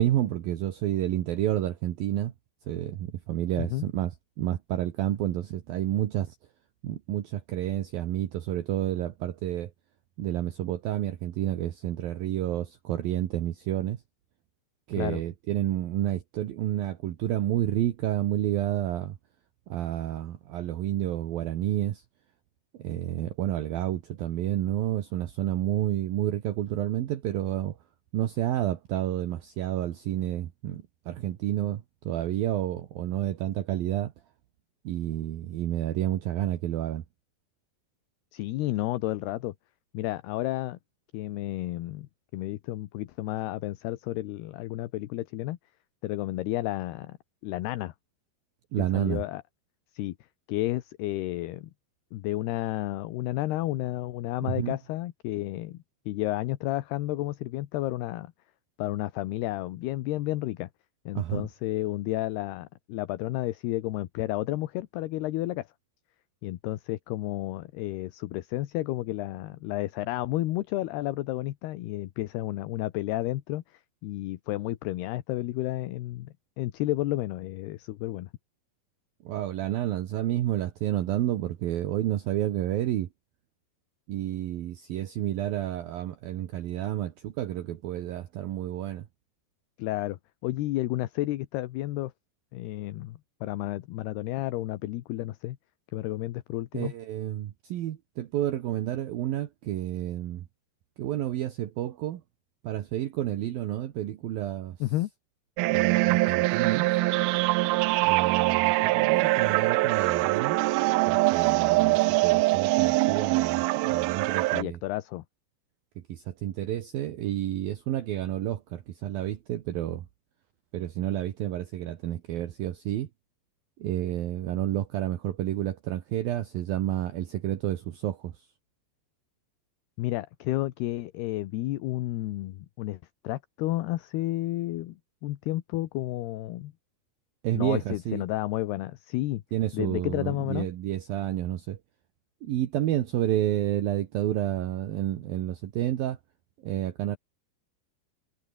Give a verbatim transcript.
mismo porque yo soy del interior de Argentina, soy- mi familia es Ujú. más, más para el campo, entonces hay muchas, mu- muchas creencias, mitos, sobre todo de la parte de la Mesopotamia argentina, que es Entre Ríos, Corrientes, Misiones, Claro. que tienen una historia, una cultura muy rica, muy ligada a, a los indios guaraníes, eh, bueno, al gaucho también, ¿no? Es una zona muy, muy rica culturalmente, pero no se ha adaptado demasiado al cine mm, argentino todavía o, o no de tanta calidad y, y me daría muchas ganas que lo hagan. Sí, no, todo el rato. Mira, ahora que me, que me diste un poquito más a pensar sobre el- alguna película chilena, te recomendaría La, La Nana, que La salió, Nana. a- sí, que es eh, de una, una nana, una, una ama de Ujú. casa que, que lleva años trabajando como sirvienta para una, para una familia bien, bien, bien rica. Ajá. Entonces, un día la, la patrona decide como emplear a otra mujer para que la ayude en la casa. Y entonces como eh, su presencia como que la, la desagrada muy mucho a, la a la protagonista y empieza una, una pelea adentro y fue muy premiada esta película en, en Chile por lo menos, eh, es súper buena. Wow, La Nana, ya mismo la estoy anotando porque hoy no sabía qué ver y, y si es similar a, a- en calidad a Machuca, creo que puede ya estar muy buena. Claro. Oye, ¿y alguna serie que estás viendo eh, para mara- maratonear o una película, no sé, que me recomiendes por último? Eh, sí, te puedo recomendar una que, que, bueno, vi hace poco para seguir con el hilo, ¿no? De Ujú. películas eh, argentinas. Eh, te podría recomendar otra de Darín, porque si te gustó cómo actúa, Darín creo Ay, que, actorazo. que quizás te interese. Y es una que ganó el Oscar, quizás la viste, pero, pero si no la viste me parece que la tenés que ver sí o sí. Eh, ganó el Oscar a Mejor Película Extranjera, se llama El secreto de sus ojos. Mira, creo que eh, vi un, un extracto hace un tiempo como... Es No, vieja, se, se sí, notaba muy buena. Sí, tiene ¿de, de qué trata sus más o menos? diez años, no sé. Y también sobre la dictadura en, en los setenta, eh, acá en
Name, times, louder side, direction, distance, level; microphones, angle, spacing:
voice 1, 0.0-2.3 2.7-6.4 6.8-9.7 10.2-14.0 14.9-19.2 19.7-22.0 22.8-27.8 28.1-34.1 34.8-37.0 48.7-49.2 54.4-54.8 61.2-61.5 79.2-83.1 84.1-89.1 96.7-100.4 101.0-102.2 102.6-104.8 105.7-106.9 108.0-110.6 111.1-114.8 116.1-120.0 120.7-123.1 123.8-128.3 137.4-138.2 139.5-141.8 142.4-146.2 146.6-147.2, right 12 dB, 65° right, 2.9 m, -30 dB
voice 2, 38.3-39.5 39.9-40.8 41.1-45.6 46.0-47.2 47.4-47.9 48.8-49.4 49.9-50.2 50.5-51.7 52.1-58.3 58.8-60.7 61.1-65.7 66.4-78.3 89.8-92.1 92.5-95.6 95.9-96.9 104.8-105.1 114.5-115.2 130.0-133.0 133.2-136.7 137.5-139.4 139.7-140.7, left 16 dB, 75° left, 2.9 m, -31 dB
sound 1, 105.6-114.6, right 21 dB, 85° right, 2.2 m, -23 dB
omnidirectional pair, 5.0 m